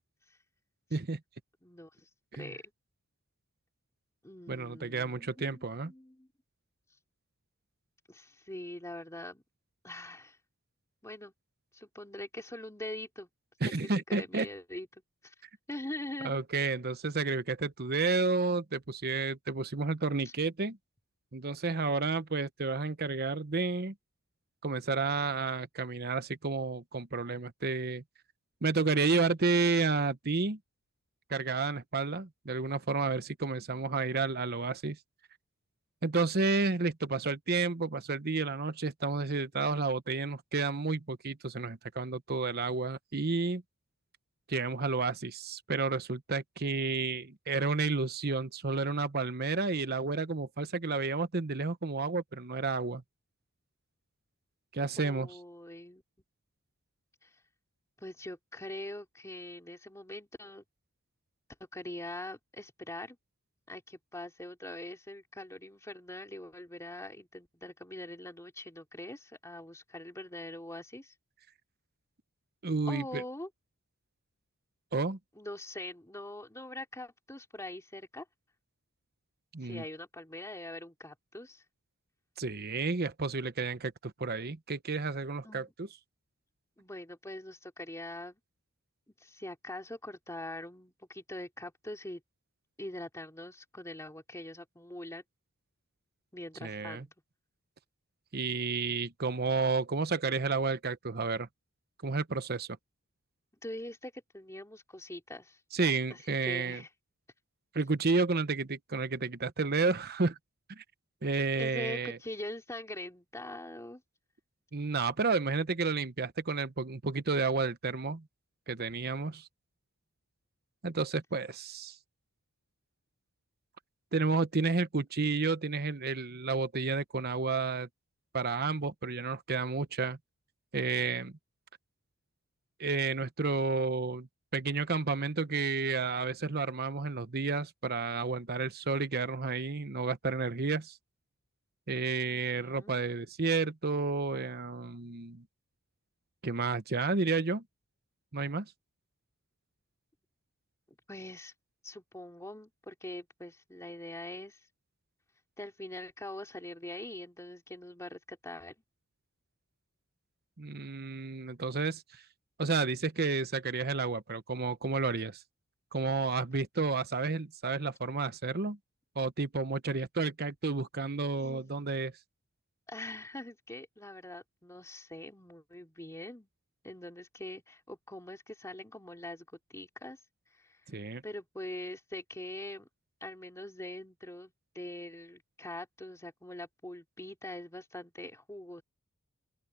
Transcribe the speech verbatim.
No sé. Bueno, no te queda mucho tiempo, ¿ah? Mm, sí, la verdad. Bueno, supondré que solo un dedito. Sacrificaré mi dedito. Ok, entonces sacrificaste tu dedo, te pusie- te pusimos el torniquete. Entonces ahora pues te vas a encargar de comenzar a, a caminar así como con problemas. Te, me tocaría llevarte a ti cargada en la espalda, de alguna forma a ver si comenzamos a ir al, al oasis. Entonces, listo, pasó el tiempo, pasó el día, la noche, estamos deshidratados, la botella nos queda muy poquito, se nos está acabando todo el agua y llegamos al oasis, pero resulta que era una ilusión, solo era una palmera y el agua era como falsa, que la veíamos desde lejos como agua, pero no era agua. ¿Qué hacemos? Uy, pues yo creo que en ese momento tocaría esperar a que pase otra vez el calor infernal y volver a intentar caminar en la noche, ¿no crees? A buscar el verdadero oasis. Uy, pe- O, oh, no sé, ¿no, no habrá cactus por ahí cerca? Si mm, hay una palmera, debe haber un cactus. sí, es posible que hayan cactus por ahí. ¿Qué quieres hacer con los Mm. cactus? Bueno, pues nos tocaría, si acaso, cortar un poquito de cactus y hidratarnos con el agua que ellos acumulan Sí. mientras tanto. ¿Y cómo, cómo sacarías el agua del cactus? A ver, ¿cómo es el proceso? Tú dijiste que teníamos cositas, Sí, así que eh, el cuchillo con el, te quiti- con el que te quitaste el dedo. ese eh, cuchillo ensangrentado. no, pero imagínate que lo limpiaste con el po- un poquito de agua del termo que teníamos. Entonces, pues, tenemos, tienes el cuchillo, tienes el- el- la botella de con agua para ambos, pero ya no nos queda mucha. Eh, eh, Nuestro pequeño campamento que a veces lo armamos en los días para aguantar el sol y quedarnos ahí, no gastar energías. Eh, ropa Ujú. de desierto, eh, um, ¿qué más? Ya, diría yo, no hay más. Pues supongo, porque pues la idea es de al fin y al cabo salir de ahí, entonces ¿quién nos va a rescatar? Mm, entonces, o sea, dices que sacarías el agua, pero ¿cómo, cómo lo harías? ¿Cómo has visto, ah, sabes, el- sabes la forma de hacerlo? O tipo, mocharías todo el cactus buscando dónde es. Es que la verdad no sé muy bien en dónde es que o cómo es que salen como las goticas, Sí. pero pues sé que al menos dentro del cactus, o sea, como la pulpita es bastante jugosa.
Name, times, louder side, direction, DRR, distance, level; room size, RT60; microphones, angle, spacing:
voice 1, 1.6-2.1 2.4-2.6 4.2-6.3 8.1-9.4 9.8-10.4 11.0-11.3 11.7-13.3 13.8-15.3 15.7-16.4 20.2-20.3 55.0-56.0 57.2-57.3 58.0-60.6 61.7-63.2 63.7-71.1 72.9-73.5 75.3-78.2 79.6-81.6 85.4-85.7 86.8-88.4 89.1-92.2 92.8-95.2 96.3-97.0 103.6-105.6 106.1-106.9 111.6-114.0 142.3-143.0 150.9-151.5 151.8-154.6 155.6-158.7 171.4-171.9 172.9-176.5 176.8-180.2 180.5-180.9 181.2-182.9 183.2-188.8, left 1 dB, 15° left, 3.1 m, -43 dB
voice 2, 4.5-5.9 13.6-14.5 16.2-20.8 21.3-23.9 24.6-28.0 28.6-30.6 31.3-35.0 36.0-43.6 44.5-53.0 54.7-55.4 72.6-73.2 74.9-75.2 79.5-79.8 82.4-85.9 96.6-97.1 98.3-101.5 102.0-102.7 105.7-106.8 107.7-110.4 110.7-110.8 111.2-112.2 114.7-118.3 118.7-119.5 120.8-122.0 124.1-127.9 128.3-130.2 130.7-131.3 132.8-134.3 134.5-141.0 141.9-145.4 146.4-147.6 148.3-148.7 160.6-162.0 162.6-165.4 165.9-168.8 169.2-172.1 180.9-181.2, right 4 dB, 45° right, 0.9 m, -31 dB
open air
head